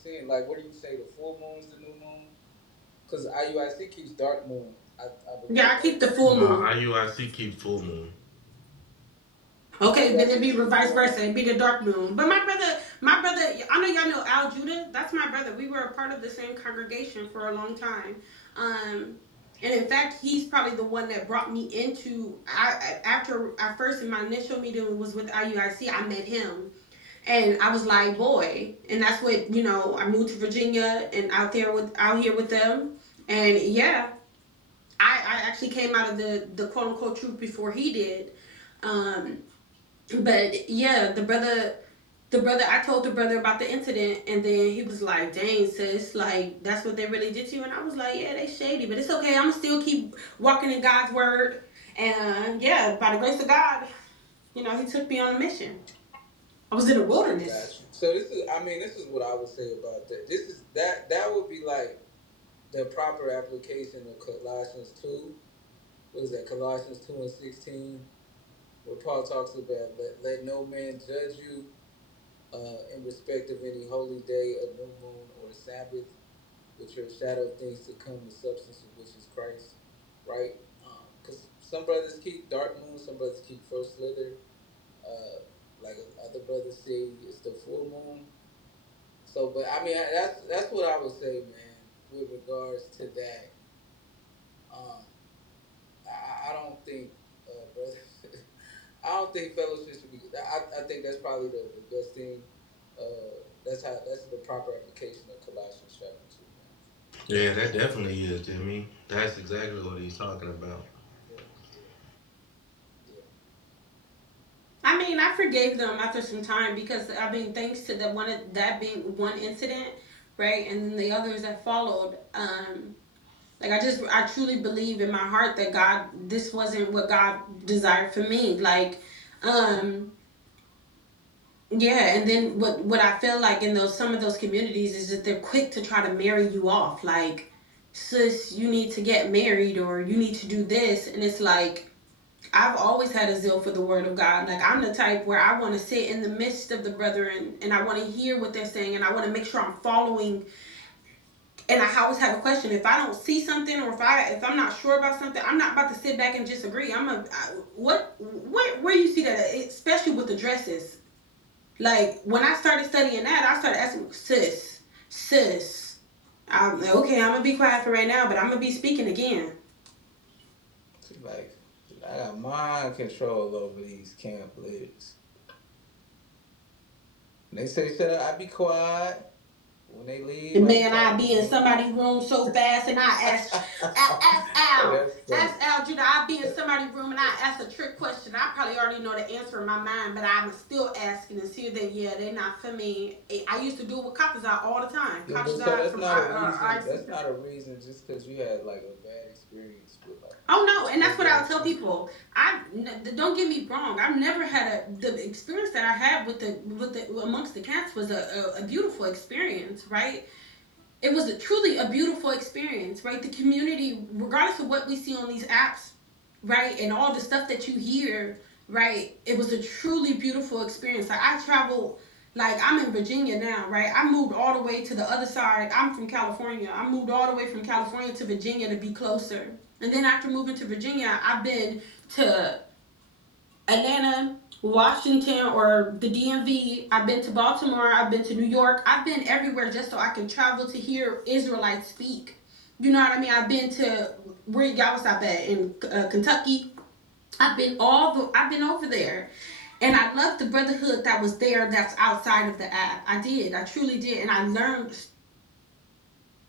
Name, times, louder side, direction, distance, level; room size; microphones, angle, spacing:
voice 1, 0.0-2.3 3.1-5.9 9.9-10.3 10.5-11.2 17.2-17.3 19.5-19.6 57.4-61.9 62.7-65.3 66.1-68.0 68.8-71.7 72.5-76.0 76.9-79.7 80.3-80.5 80.8-84.3 85.0-85.4 85.8-88.2 89.3-93.5 94.7-95.0 96.0-97.1 97.5-102.4 103.0-106.1 111.3-111.4 113.1-113.2 171.0-171.5 171.9-175.1 177.5-179.2 179.9-181.6 183.5-184.2 184.4-185.5 186.4-186.5 187.2-187.3 195.3-200.3 200.8-201.4, left 1 dB, 25° left, 0.4 m, -33 dB
voice 2, 5.5-6.6 9.8-19.1 19.6-26.7 27.0-32.9 33.3-34.1 35.0-39.4 40.1-41.7 42.3-54.0 54.6-55.8 56.7-57.7 114.8-122.9 123.6-130.1 131.7-137.3 137.9-141.7 142.5-150.9 151.7-160.9 161.8-164.8 165.1-165.9 166.5-169.5 180.5-183.4 184.0-185.0 185.3-195.8 196.1-196.8 200.5-210.5 211.0-215.9 216.4-218.3 218.7-221.9 222.4-232.6 233.7-234.3 234.6-242.2 242.8-246.6 247.4-255.1, right 2 dB, 45° right, 0.5 m, -25 dB
voice 3, 6.3-8.1 107.1-110.9 111.4-111.9, left 4 dB, 85° left, 0.6 m, -30 dB
2.9 x 2.1 x 2.6 m
head